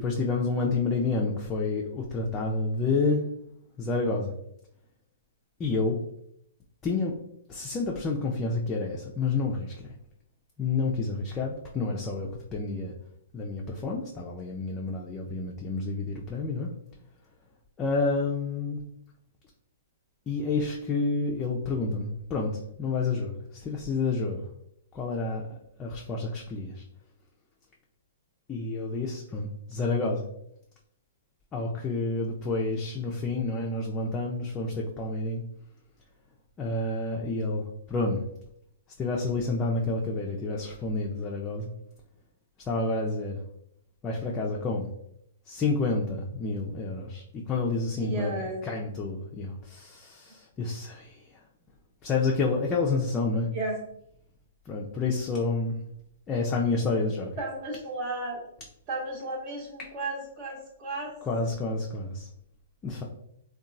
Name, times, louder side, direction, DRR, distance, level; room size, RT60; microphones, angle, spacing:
voice 1, 0.0-3.2 3.8-4.3 5.6-6.0 6.8-7.1 7.5-9.8 10.6-12.9 13.3-16.7 17.8-18.8 20.3-22.5 22.8-24.4 24.9-26.8 28.5-30.2 31.5-35.4 36.6-38.2 39.0-41.7 42.7-43.4 44.0-44.9 45.5-48.3 48.6-51.2 52.0-53.5 54.7-55.7 56.3-57.3 59.8-59.9 61.3-62.3 62.8-63.0, left 3 dB, 25° left, -2 dB, 0.4 m, -29 dB
voice 2, 48.0-48.6 53.5-53.7 57.4-58.4 58.9-61.2, right 2 dB, 40° right, -1 dB, 0.9 m, -33 dB
2.8 x 2.2 x 2.5 m, 0.74 s
hypercardioid pair, 125°, 0 cm